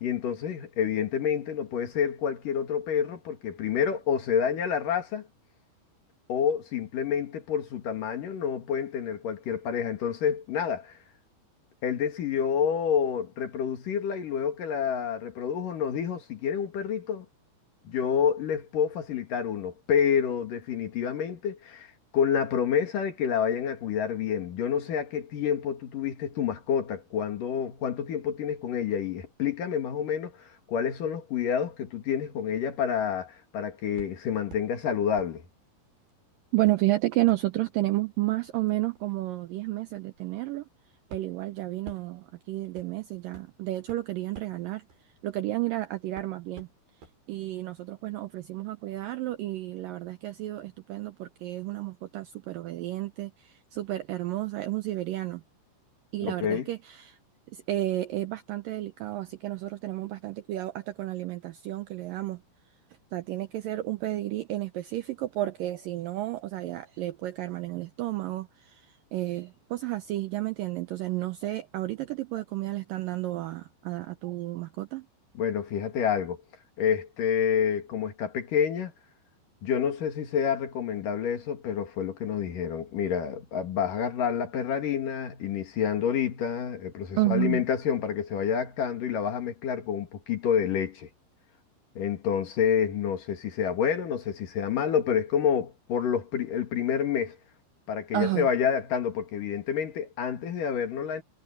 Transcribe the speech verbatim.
Y entonces, evidentemente, no puede ser cualquier otro perro porque primero o se daña la raza o simplemente por su tamaño no pueden tener cualquier pareja. Entonces, nada, él decidió reproducirla y luego que la reprodujo nos dijo, si quieren un perrito, yo les puedo facilitar uno, pero definitivamente con la promesa de que la vayan a cuidar bien. Yo no sé a qué tiempo tú tuviste tu mascota, cuándo, cuánto tiempo tienes con ella y explícame más o menos cuáles son los cuidados que tú tienes con ella para, para que se mantenga saludable. Bueno, fíjate que nosotros tenemos más o menos como diez meses de tenerlo. Él igual ya vino aquí de meses, ya. De hecho lo querían regalar, lo querían ir a, a tirar más bien. Y nosotros pues nos ofrecimos a cuidarlo y la verdad es que ha sido estupendo porque es una mascota súper obediente, súper hermosa, es un siberiano. Y la verdad es Ok. que eh, es bastante delicado, así que nosotros tenemos bastante cuidado hasta con la alimentación que le damos. O sea, tiene que ser un pedigrí en específico porque si no, o sea, ya le puede caer mal en el estómago, eh, cosas así, ya me entiende. Entonces, no sé, ahorita qué tipo de comida le están dando a, a, a tu mascota. Bueno, fíjate algo. Este, como está pequeña, yo no sé si sea recomendable eso, pero fue lo que nos dijeron. Mira, a- vas a agarrar la perrarina, iniciando ahorita el proceso de Ujú. alimentación para que se vaya adaptando y la vas a mezclar con un poquito de leche. Entonces, no sé si sea bueno, no sé si sea malo, pero es como por los pri- el primer mes para que ella se Ajá. vaya adaptando, porque evidentemente antes de habernos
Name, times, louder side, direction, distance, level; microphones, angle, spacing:
voice 1, 0.0-5.3 6.3-11.0 11.8-17.3 17.8-35.4 56.2-56.7 75.3-76.4 76.8-78.9 79.6-91.1 92.0-97.4 97.9-101.2, left 7 dB, 55° left, 3.3 m, -28 dB
sound 1, 34.0-34.7 35.2-36.1 36.6-45.7 46.2-47.2 47.5-47.6, right 4 dB, 60° right, 8.0 m, -51 dB
voice 2, 36.5-40.6 41.1-44.8 45.2-46.7 47.3-55.4 56.1-57.2 57.5-62.4 63.1-68.8 69.1-75.1 87.2-87.6 98.1-98.5, right 16 dB, 90° right, 2.0 m, -31 dB
omnidirectional pair, 4.9 m